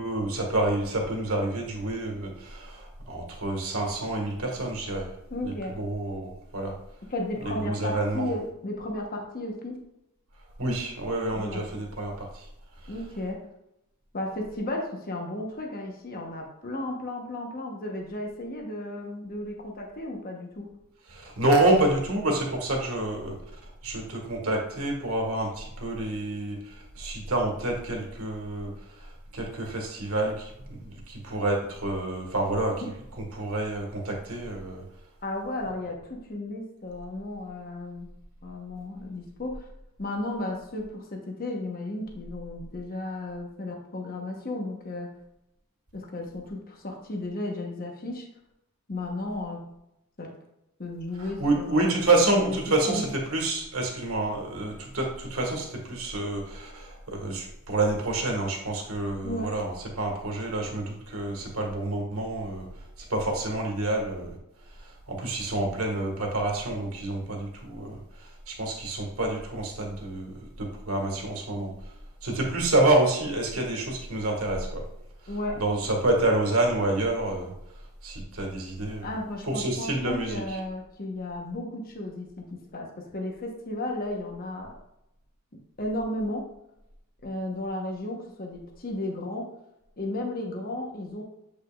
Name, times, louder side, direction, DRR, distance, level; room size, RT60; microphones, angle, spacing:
voice 1, 0.0-5.1 5.4-6.7 7.4-8.3 10.6-12.5 12.8-12.9 21.1-23.4 23.8-28.7 29.0-32.7 33.2-34.8 51.4-62.7 63.1-64.3 64.8-71.7 72.2-74.8 75.6-77.5 78.0-79.1 79.5-80.6, right 2 dB, 70° right, 0 dB, 1.7 m, -28 dB
voice 2, 5.3-5.8 7.0-9.8 11.3-11.6 12.9-13.4 14.1-20.7 35.2-38.1 38.4-39.7 40.0-45.1 45.9-48.3 48.9-49.6 50.2-50.3 50.8-52.0 52.3-52.6 52.9-53.1 59.2-59.6 75.3-75.6 79.0-84.7 85.8-86.5 87.2-89.5 90.0-91.2, left 1 dB, 40° left, 1 dB, 1.0 m, -34 dB
8.0 x 5.4 x 2.4 m, 0.83 s
head